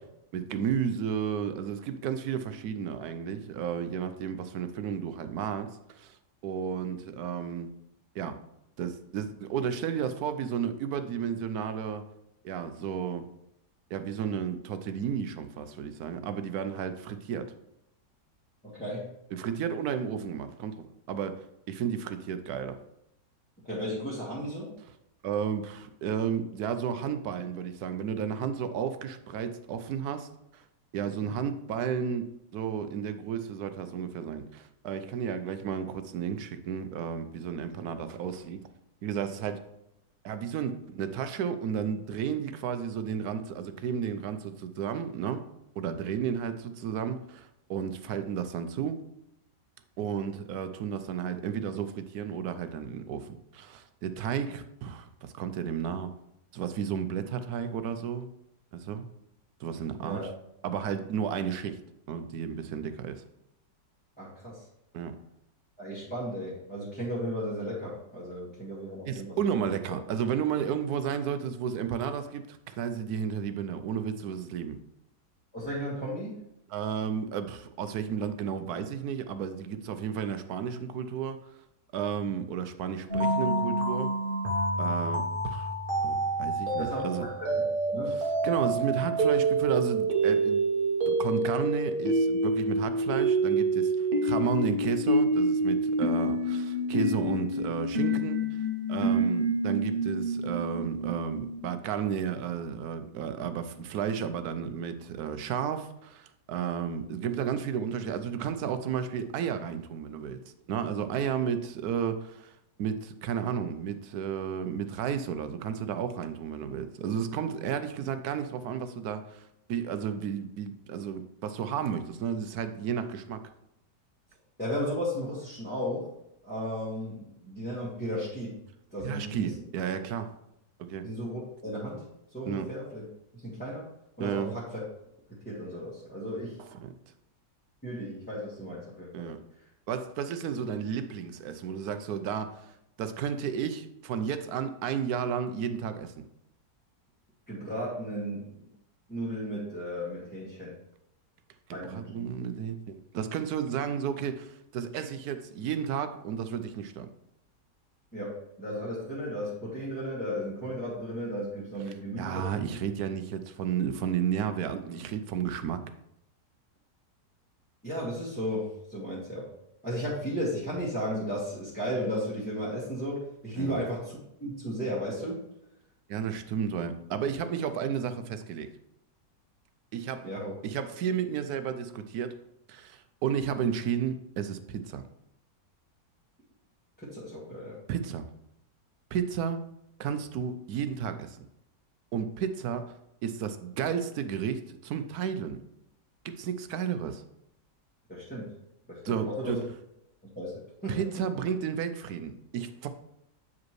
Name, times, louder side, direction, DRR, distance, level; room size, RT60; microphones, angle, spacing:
voice 1, 0.3-6.2 6.4-7.7 8.1-8.4 8.8-12.1 12.4-13.3 13.9-17.5 19.3-22.8 25.2-30.6 30.9-38.7 39.0-39.6 40.2-45.5 45.8-49.0 50.0-56.1 56.5-58.3 58.7-59.0 59.6-60.2 60.6-61.8 62.1-63.2 64.9-65.2 69.1-74.8 76.7-81.5 81.9-84.1 84.8-85.7 86.0-87.3 88.1-90.6 91.1-93.9 94.2-98.4 98.9-110.4 110.7-112.5 112.8-123.4 129.0-130.3 130.8-131.1 132.5-132.7 134.2-134.5 136.6-136.9 139.1-139.4 139.9-146.2 151.9-157.1 162.2-165.8 173.6-173.8 176.1-178.7 179.9-180.3 180.6-182.4 182.7-185.0 187.9-188.3 189.1-189.6 190.0-191.4 192.1-193.0 193.2-195.6 196.2-197.2 199.0-199.6 200.9-202.9, right 8 dB, 70° right, 10 dB, 1.0 m, -32 dB
voice 2, 18.6-19.1 23.6-24.7 31.2-31.3 60.0-60.3 64.2-64.6 65.8-69.6 75.5-76.4 86.8-88.2 124.6-126.1 126.4-128.5 128.9-129.5 131.0-132.0 132.3-133.0 133.4-133.9 134.2-134.8 135.3-136.6 137.8-139.3 147.5-148.5 149.1-150.7 151.7-152.3 158.1-162.7 167.8-169.5 169.8-175.4 180.2-180.5 187.0-187.8 198.1-198.5 198.9-199.6 200.2-201.0, equal, 5° left, -8 dB, 1.5 m, -35 dB
sound 1, 83.1-101.6, right 2 dB, 35° right, 1.1 m, -27 dB
8.2 x 5.0 x 3.1 m, 0.82 s
omnidirectional pair, 1.9 m